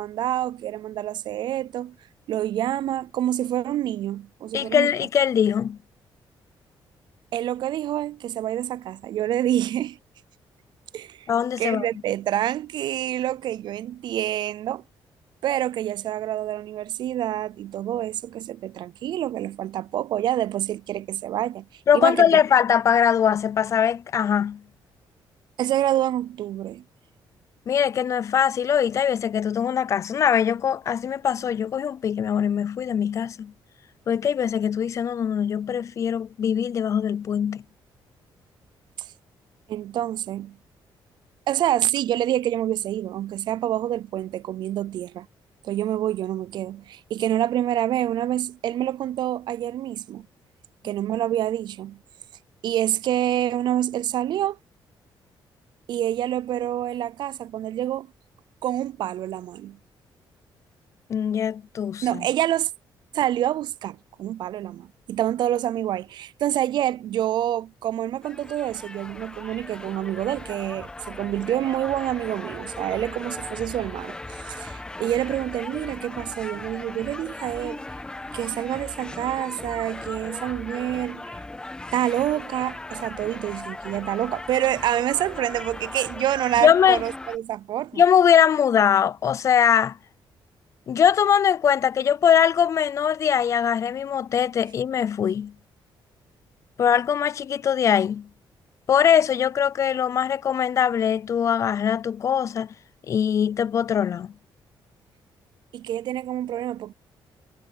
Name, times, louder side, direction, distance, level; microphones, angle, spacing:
voice 1, 0.0-2.0 2.3-4.9 7.3-10.0 10.9-11.3 11.6-14.8 15.4-21.7 21.9-22.4 25.6-26.8 39.0-39.1 39.7-40.6 41.5-45.3 45.6-50.3 50.8-52.0 52.6-54.6 55.9-58.1 58.6-59.8 62.0-62.7 63.1-77.8 78.3-81.4 81.9-88.0 105.7-106.9, right 12 dB, 60° right, 0.4 m, -27 dB
voice 2, 4.5-5.8 11.3-11.9 21.9-24.6 27.7-33.5 34.1-37.6 61.1-62.0 86.6-87.0 88.0-89.9 90.9-95.5 96.8-98.3 98.9-102.7 103.1-104.3, left 8 dB, 35° left, 0.4 m, -21 dB
sound 1, 68.2-87.4, left 2 dB, 10° left, 1.5 m, -38 dB
cardioid pair, 180°, 9 cm